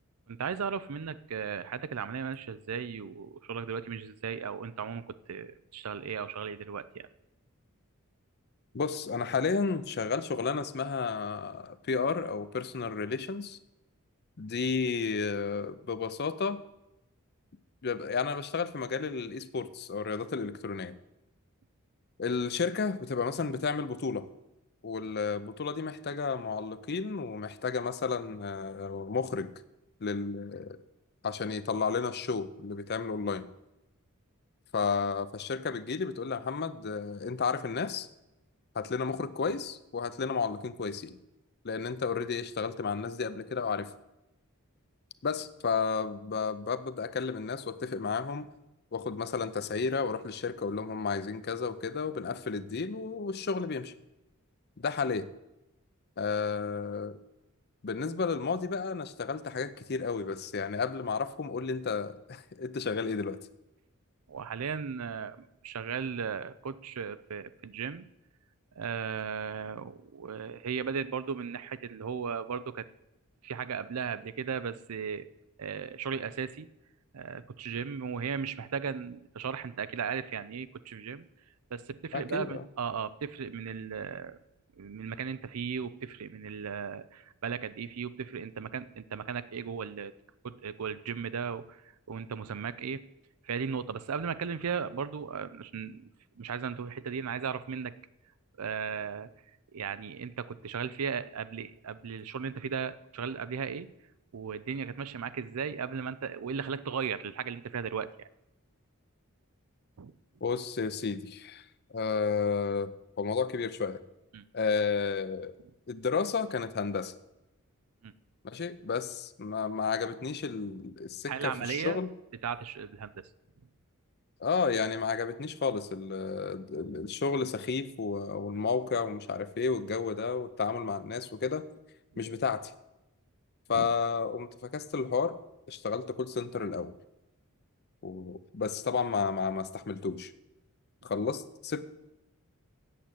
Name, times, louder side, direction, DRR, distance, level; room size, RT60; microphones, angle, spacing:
voice 1, 0.3-7.1 39.5-39.6 64.3-68.1 68.8-72.9 73.4-75.3 75.6-76.7 77.1-81.3 81.7-84.4 84.8-90.1 90.4-91.8 92.1-93.0 93.4-96.1 96.4-97.9 98.6-99.3 99.7-103.9 104.3-108.3 110.0-110.1 114.3-114.4 118.0-118.1 121.3-122.0 122.4-123.3 133.7-133.9, right 6 dB, 90° right, 15 dB, 0.5 m, -36 dB
voice 2, 8.7-13.6 14.4-16.6 17.8-20.9 22.2-24.3 24.8-29.5 30.0-30.8 31.2-33.4 34.7-38.1 38.7-41.2 41.6-43.9 45.2-48.5 48.9-53.9 54.8-55.3 56.2-57.2 57.8-63.4 82.1-82.7 110.4-111.6 111.9-112.9 113.2-114.0 114.5-115.5 115.9-117.1 118.4-122.1 124.4-131.7 132.2-132.7 133.7-135.4 135.7-136.9 138.0-140.3 141.0-141.8, left 5 dB, 50° left, 13 dB, 0.6 m, -32 dB
8.6 x 7.4 x 8.5 m, 0.92 s
head